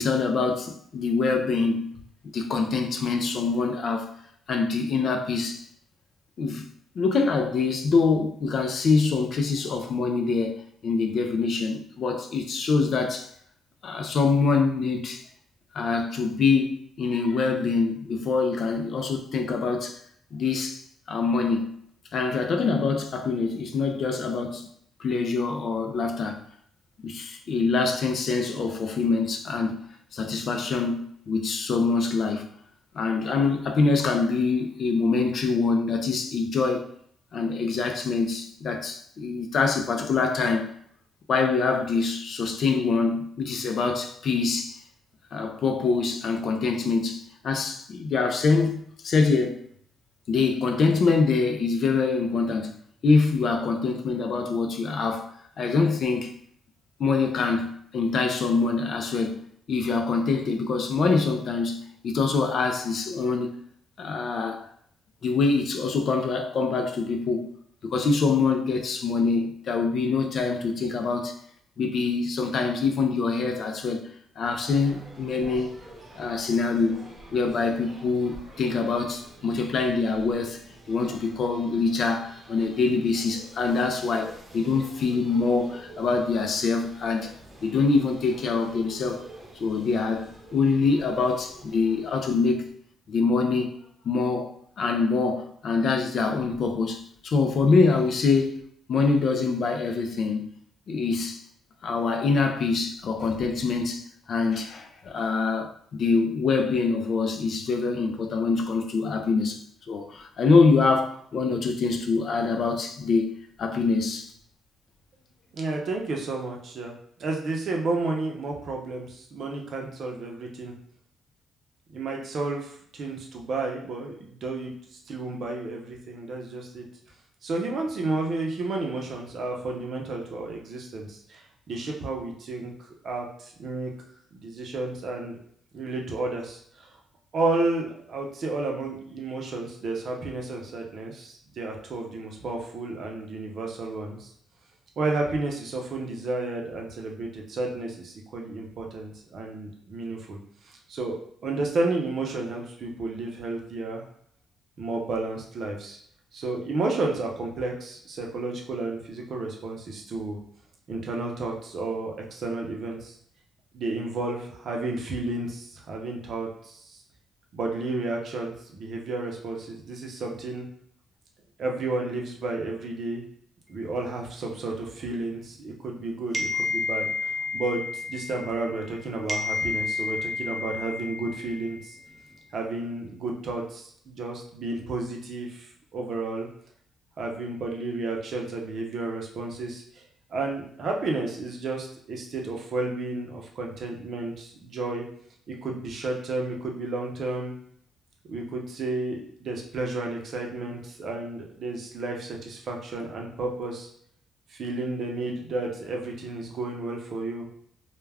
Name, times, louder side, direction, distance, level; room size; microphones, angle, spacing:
voice 1, 0.0-1.9 2.3-4.1 4.5-5.6 6.4-6.6 7.0-13.3 13.8-15.2 15.7-20.0 20.3-20.8 21.1-21.7 22.1-24.7 25.0-26.4 27.0-29.8 30.1-32.5 32.9-36.9 37.3-40.7 41.3-44.8 45.3-49.6 50.3-52.7 53.0-55.3 55.6-56.3 57.0-59.4 59.7-63.6 64.0-64.7 65.2-67.5 67.8-71.3 71.8-74.1 74.4-75.7 76.2-77.0 77.3-80.6 80.9-87.3 87.6-89.2 89.6-92.6 93.1-93.8 94.0-100.5 100.9-101.4 101.8-104.0 104.3-109.6 109.9-113.3 113.6-114.3, left 4 dB, 60° left, 0.4 m, -25 dB
sound 1, 74.4-92.7, right 1 dB, 25° right, 0.8 m, -48 dB
voice 2, 115.5-116.9 117.2-120.7 121.9-126.8 127.4-133.9 134.3-135.4 135.7-136.9 137.3-144.3 145.0-150.4 150.9-154.0 154.8-156.0 156.3-160.4 160.9-163.1 163.7-167.0 167.5-170.7 171.6-173.2 173.7-182.0 182.5-185.7 185.9-186.5 187.2-189.8 190.3-195.0 195.5-197.5 198.3-203.9 204.5-207.5, right 2 dB, 60° right, 0.6 m, -32 dB
sound 2, 176.3-179.0 179.3-181.9, left 3 dB, 10° right, 0.4 m, -30 dB
2.2 x 2.2 x 3.3 m
cardioid pair, 90°, 0 cm